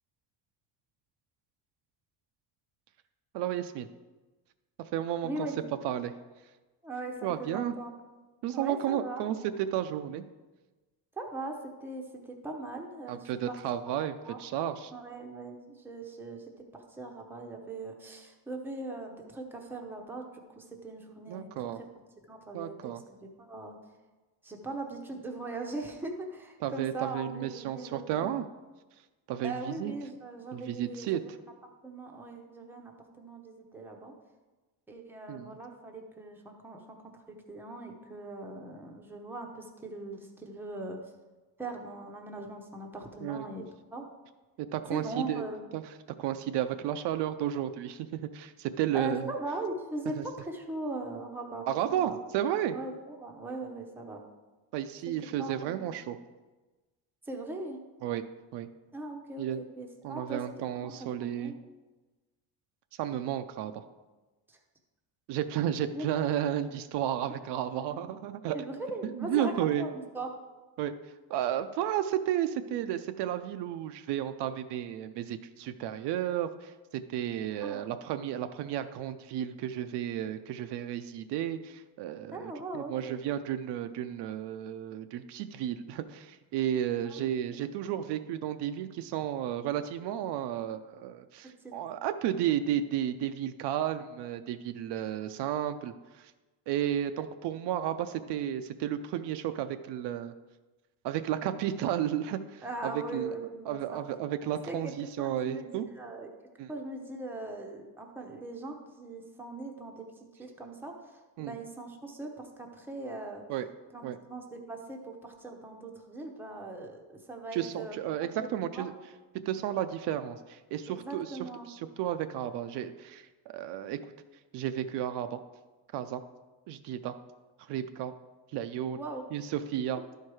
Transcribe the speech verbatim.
Alors Yasmine, ça fait un moment Oui, qu'on ne s'est pas oui. parlé. Ouais, Tu ça vas fait bien? longtemps. Je veux savoir Ouais, ça comment comment va. c'était ta journée. Ça va, c'était c'était pas mal. Un Euh, je peu suis de partie à travail, un peu de Rabat. charge. Ouais, ouais, je- je- j'étais partie à Rabat. Il y avait, euh, il y avait euh, des trucs à faire là-bas. Du coup, c'était une journée très très D'accord, fatigante la vérité parce d'accord. que j'ai pas, j'ai pas l'habitude de voyager comme T'avais ça t'avais une en ville, mission ville sur terrain? autonome. T'avais une Euh, oui, oui, visite? j'a- Une j'avais visite des, j'avais site? un appartement, ouais, j'avais un appartement à visiter là-bas. Et euh, Hmm. voilà, il fallait que je rencontre, je rencontre le client et que euh, je vois un peu ce qu'il ce qu'il veut euh, faire dans l'aménagement de son appartement Ouais. et tout ça. Et t'as Sinon, coïncidé, euh, t'as, t'as coïncidé avec la chaleur d'aujourd'hui. C'était euh, ça le va, il faisait pas très chaud euh, à Rabat. à Rabat, Euh, c'est vrai. ouais, ça va, ouais, ouais, ouais, ça va. Bah, ici, il C'était faisait pas. vraiment chaud. C'est vrai. Oui, oui. Ah, ok, Il ok. est- Et on sinon, avait toi, un c'était temps comment ta journée? ensoleillé. Ça me manque, Rabat. J'ai plein, j'ai Mais plein d'histoires avec Rabat. c'est vrai. Vas-y, raconte-moi Oui, une histoire. oui. Euh, bah, c'était, c'était, c'était la ville où je vais entamer mes, mes études supérieures. C'était euh, Ah, la première, la première grande ville que je vais, euh, que je vais résider. Euh, ah, du coup, wow, moi, ok. je viens d'une, d'une, euh, d'une petite ville et euh, Ah, j'ai, ok. j'ai toujours vécu dans des villes qui sont euh, relativement euh, euh, Petite. un peu des, des, des, des villes calmes, euh, des villes euh, simples. Et donc, pour moi, Rabat, c'était, c'était le premier choc avec le avec la capitale, Ah avec, ouais, le- ouais, ouais, ouais, avec, ça. avec avec la Tu sais, quelquefois, transition je et me dis, tout. euh, Mm, quelquefois, je me dis euh, enfin, les gens qui sont nés dans des petites villes comme ça, mm. ben, ils sont chanceux parce qu'après, euh, Ouais, quand ouais. ils vont se déplacer pour partir dans d'autres villes, ben, euh, ça va Tu être sens, euh, tu- plus euh, facile, tu exactement, tu, vois. tu te sens la différence. Et surtout, surtout, Exactement. surtout avec Rabat. J'ai, euh, écoute, j'ai vécu à Rabat, Casa, Jdida, Khouribga, Laayoune, Waouh. Youssoufia.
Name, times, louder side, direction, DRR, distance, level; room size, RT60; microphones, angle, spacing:
voice 1, 3.3-3.9 4.8-5.3 5.8-6.1 7.2-7.7 8.4-10.2 13.1-14.9 21.3-21.8 22.5-23.0 26.6-28.5 29.3-29.9 30.5-31.2 35.3-35.5 43.2-43.5 44.6-45.4 45.7-45.8 46.2-49.3 50.2-50.3 51.7-52.8 54.7-56.2 58.0-58.2 58.5-58.7 59.4-59.6 60.0-61.5 63.0-63.8 65.3-68.6 69.1-69.9 70.8-70.9 71.3-96.3 96.7-100.3 101.0-103.3 103.7-105.8 106.6-106.7 111.4-111.5 113.5-113.7 114.0-114.2 117.5-118.9 119.5-121.4 121.7-124.0 124.5-125.4 125.9-126.2 126.7-127.1 127.7-128.1 128.5-129.0 129.3-130.0, right 11 dB, 65° right, 10 dB, 0.5 m, -33 dB
voice 2, 5.2-5.7 6.8-7.9 8.5-9.3 11.2-12.0 12.4-13.6 14.2-14.4 14.9-16.4 16.7-21.5 22.2-22.9 23.4-23.8 24.4-28.3 29.4-31.1 31.6-34.1 34.9-37.0 37.5-41.0 41.6-43.7 43.9-44.0 44.9-45.6 48.9-52.2 52.7-54.2 55.4-55.9 57.3-57.8 58.9-61.5 64.5-64.6 65.9-66.1 68.5-70.3 77.6-77.9 82.3-83.2 87.0-87.3 91.6-91.7 102.6-104.1 104.7-106.3 106.7-110.0 110.4-113.4 113.9-118.0 118.4-118.9 120.9-121.7 128.9-129.2, right 2 dB, 5° right, 1 dB, 0.7 m, -40 dB
12.0 x 4.6 x 4.8 m, 1.2 s
cardioid pair, 165°, 45 cm